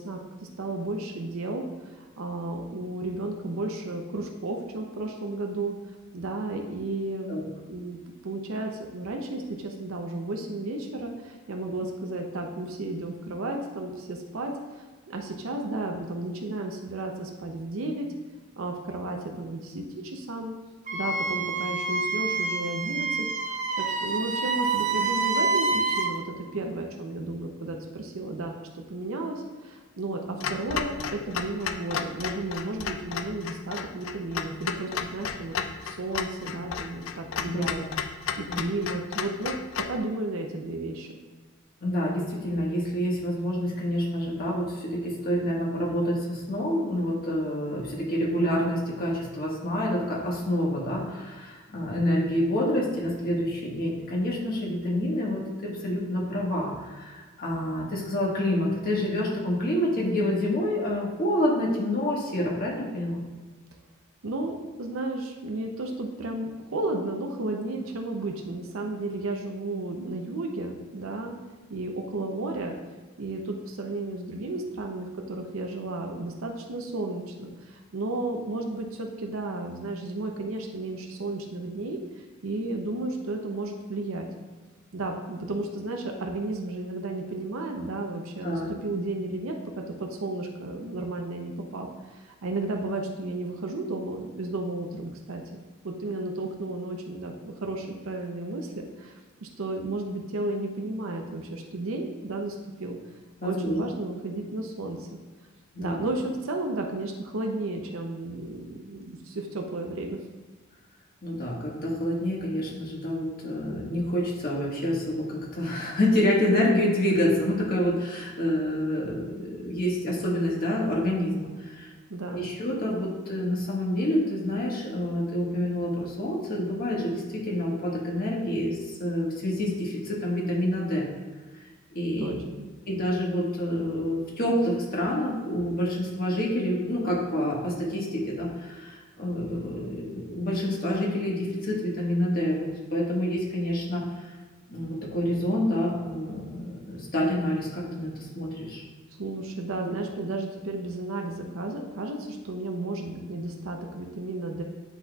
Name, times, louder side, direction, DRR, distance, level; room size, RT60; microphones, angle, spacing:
voice 1, 0.0-5.7 6.1-7.3 7.7-8.0 8.2-18.1 18.6-20.5 20.9-23.3 23.8-35.6 35.8-37.9 38.4-41.1 64.2-71.4 71.7-72.8 73.2-82.0 82.4-84.3 84.9-103.0 103.4-105.2 105.8-110.2 122.1-122.5 132.2-132.7 149.2-154.6, right 2 dB, 80° right, 2 dB, 0.6 m, -33 dB
Wind instrument woodwind instrument, 20.9-26.1, right 4 dB, 35° right, 0.5 m, -27 dB
Clock, 30.4-40.0, left 7 dB, 70° left, 0.4 m, -34 dB
voice 2, 41.8-63.2 88.4-88.7 103.4-103.8 105.8-106.1 111.2-121.9 122.3-131.1 131.9-132.4 132.9-144.3 144.7-148.8, left 1 dB, 45° left, -4 dB, 1.5 m, -28 dB
10.0 x 4.1 x 2.3 m, 1.3 s
head